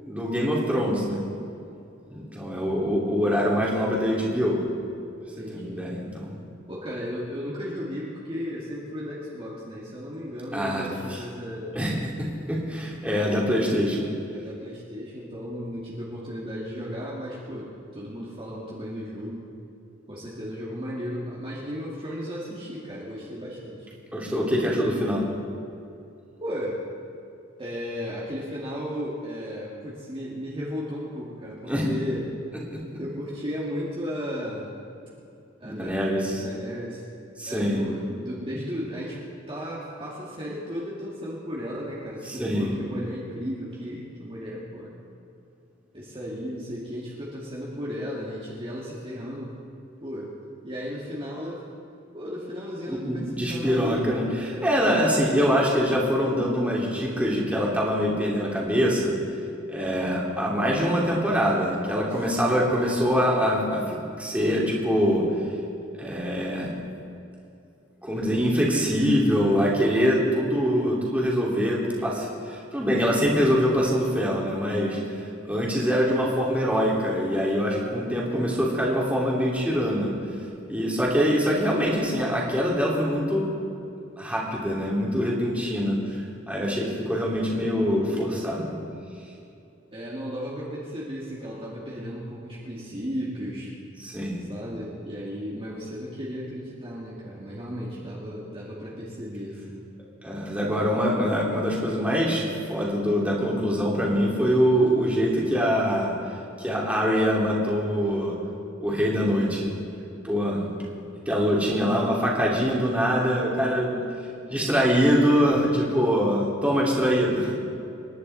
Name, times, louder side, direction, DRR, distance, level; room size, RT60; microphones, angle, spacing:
voice 1, 0.0-1.2 2.1-4.6 5.5-6.4 10.5-10.8 11.1-11.2 11.7-11.9 12.2-14.1 24.1-25.2 31.7-31.9 32.7-32.8 35.6-36.4 37.4-37.8 42.2-42.7 52.8-59.2 59.7-65.2 66.0-66.7 68.0-75.0 75.4-80.1 80.7-83.5 84.2-86.2 86.5-88.7 94.0-94.4 100.2-106.1 106.6-108.3 108.8-109.7 110.2-110.7 111.2-114.0 114.5-117.5, equal, 5° right, -4 dB, 3.1 m, -24 dB
voice 2, 5.4-5.9 6.7-11.8 14.3-19.5 20.1-23.9 26.4-26.8 27.6-32.2 33.0-34.8 35.6-36.1 36.3-37.0 37.4-39.2 39.5-44.9 45.9-49.5 50.0-50.3 50.6-51.6 52.1-54.0 54.3-54.8 62.3-62.7 89.9-93.7 94.4-99.8, equal, 30° right, -6 dB, 2.3 m, -35 dB
27.0 x 11.0 x 4.2 m, 2.5 s
head